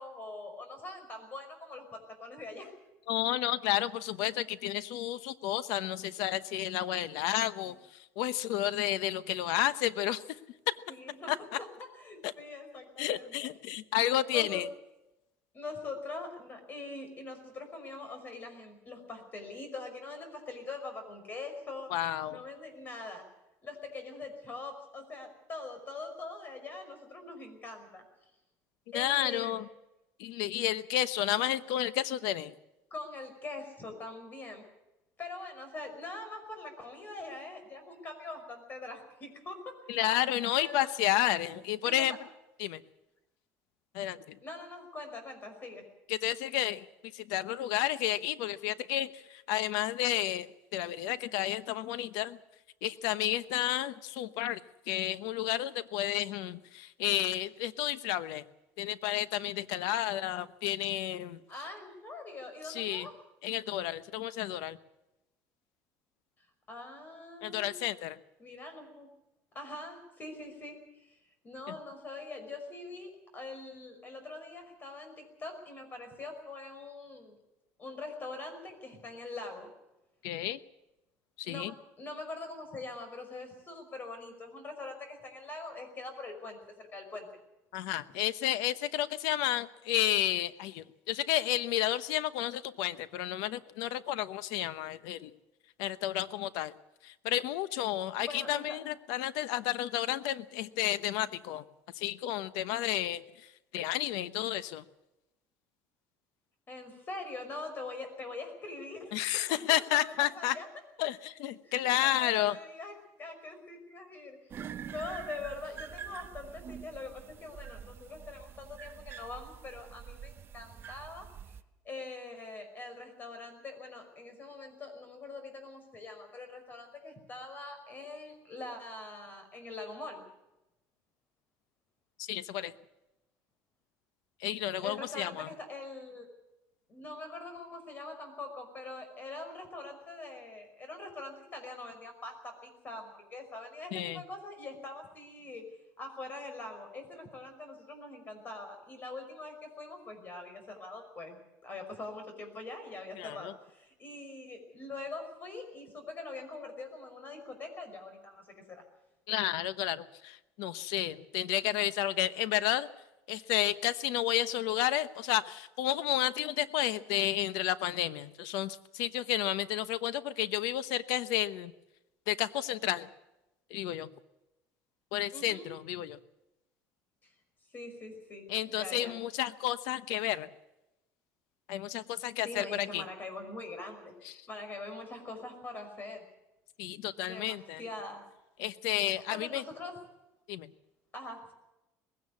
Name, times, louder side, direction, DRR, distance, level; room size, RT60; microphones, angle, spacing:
voice 1, 0.0-2.8 7.6-7.7 10.9-13.5 14.3-14.6 15.5-21.9 22.3-23.2 23.6-28.0 28.9-29.5 32.9-34.6 35.2-40.0 40.6-40.9 41.8-42.2 44.4-45.9 61.5-63.1 66.7-67.8 68.4-69.1 69.5-71.2 71.4-77.4 77.8-79.7 81.4-87.3 98.2-98.8 106.7-110.7 111.6-112.9 113.2-121.3 121.8-130.2 134.8-136.3 136.9-145.7 146.0-158.8 175.3-175.7 177.2-177.3 177.7-179.2 182.4-186.2 187.3-188.3 189.3-190.0 191.1-191.5, left 3 dB, 30° left, 7 dB, 5.5 m, -43 dB
voice 2, 3.1-7.7 8.2-10.2 10.7-10.8 11.3-11.4 12.2-12.3 13.0-14.7 21.9-22.4 28.9-29.7 30.2-32.5 39.9-42.2 42.6-42.8 43.9-44.4 46.1-46.9 47.1-52.4 52.8-54.6 54.9-58.4 58.8-61.4 62.7-63.1 63.4-64.8 67.4-68.2 71.7-71.8 80.2-80.6 81.4-81.7 87.7-95.3 95.8-96.7 97.0-101.6 102.0-103.5 103.7-104.8 109.1-110.6 111.0-112.6 132.2-132.7 134.4-135.5 143.9-144.2 153.2-153.5 159.3-162.9 163.3-171.7 172.3-173.1 173.7-174.1 175.1-176.2 178.5-180.5 181.7-183.0 184.2-184.3 186.8-187.8 188.6-189.6 190.5-190.7, left 13 dB, 80° left, 14 dB, 1.0 m, -31 dB
sound 1, 114.5-121.6, right 8 dB, 35° right, 0.9 m, -46 dB
20.0 x 16.5 x 8.3 m, 0.95 s
cardioid pair, 125°, 6 cm